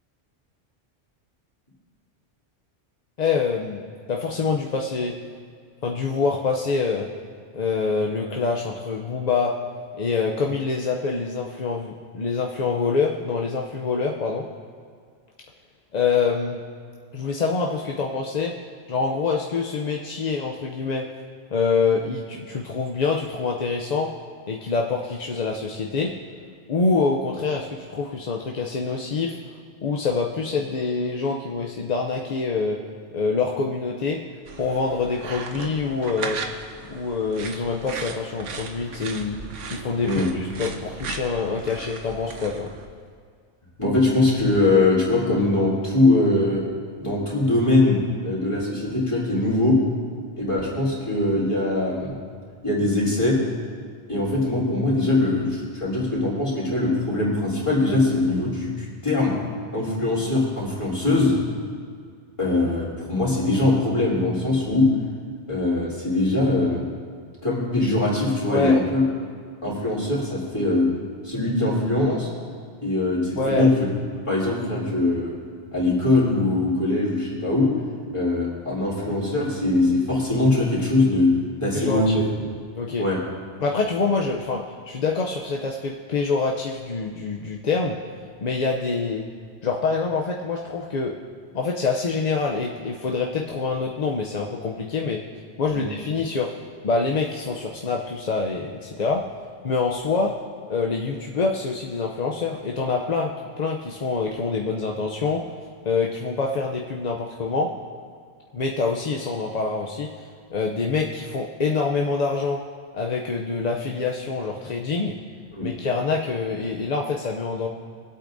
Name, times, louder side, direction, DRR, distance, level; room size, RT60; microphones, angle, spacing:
voice 1, 3.2-3.8 4.1-5.2 5.8-7.1 7.5-9.5 10.0-14.5 15.9-16.6 17.1-18.5 18.9-21.1 21.5-24.1 24.5-26.1 26.7-29.4 29.8-32.8 33.1-34.2 34.6-36.4 36.9-39.4 39.7-42.7 68.5-68.8 73.4-73.7 81.6-82.1 82.7-83.1 83.6-88.0 88.4-89.2 89.6-91.2 91.5-95.2 95.6-96.5 96.8-99.2 99.6-100.3 100.7-103.3 103.6-105.4 105.9-107.7 108.5-110.1 110.5-112.6 112.9-115.2 115.6-117.7, left 4 dB, 45° left, 0 dB, 0.6 m, -25 dB
sound 1, 34.5-42.9, right 4 dB, 85° right, 1.2 m, -36 dB
voice 2, 43.8-46.6 47.0-49.8 50.3-52.1 52.6-53.4 54.1-59.3 59.7-61.3 62.4-64.9 65.5-66.8 67.4-69.0 69.6-70.9 71.2-72.3 72.8-73.7 74.2-75.4 75.7-77.7 78.1-81.3 81.6-82.2 83.0-83.2 95.7-95.8 115.5-115.7, left 2 dB, 25° left, -8 dB, 3.6 m, -22 dB
24.5 x 8.3 x 2.6 m, 2.1 s
omnidirectional pair, 1.2 m